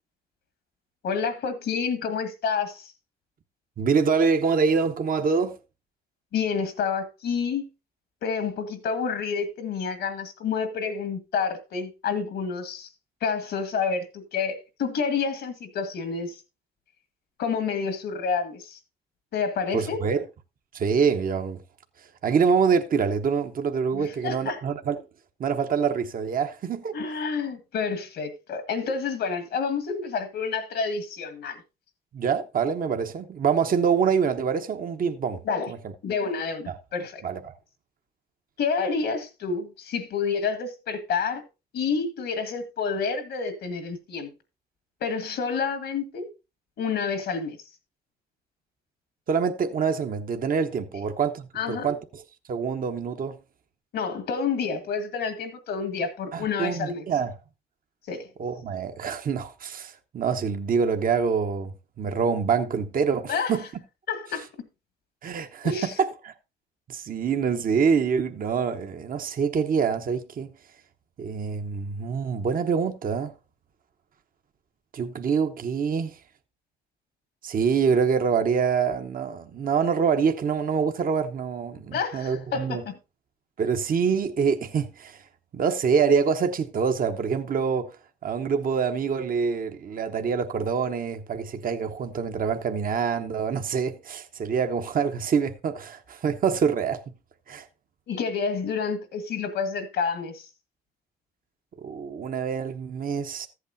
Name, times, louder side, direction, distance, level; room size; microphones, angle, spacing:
voice 1, 1.0-2.9 6.3-7.7 8.2-12.9 13.2-16.4 17.4-18.8 19.3-20.0 23.9-24.6 26.9-31.6 35.4-35.7 36.0-37.2 38.6-41.4 41.7-44.3 45.0-46.2 46.8-47.6 51.6-51.9 53.9-57.0 58.1-58.3 63.3-63.6 64.1-64.7 65.6-65.9 81.9-83.0 98.1-100.5, left 5 dB, 80° left, 1.8 m, -29 dB
voice 2, 3.8-5.6 19.7-20.2 20.7-21.6 22.2-25.0 25.4-26.9 32.1-35.8 36.7-36.8 37.2-37.5 49.3-52.2 52.5-53.4 56.3-57.3 58.4-63.6 65.2-66.3 66.9-70.5 71.2-73.3 74.9-76.2 77.4-82.8 83.6-85.2 85.5-88.0 88.2-97.0 97.5-97.6 101.8-103.5, right 6 dB, 55° right, 1.0 m, -25 dB
14.0 x 8.2 x 2.7 m
supercardioid pair, 60°, 17 cm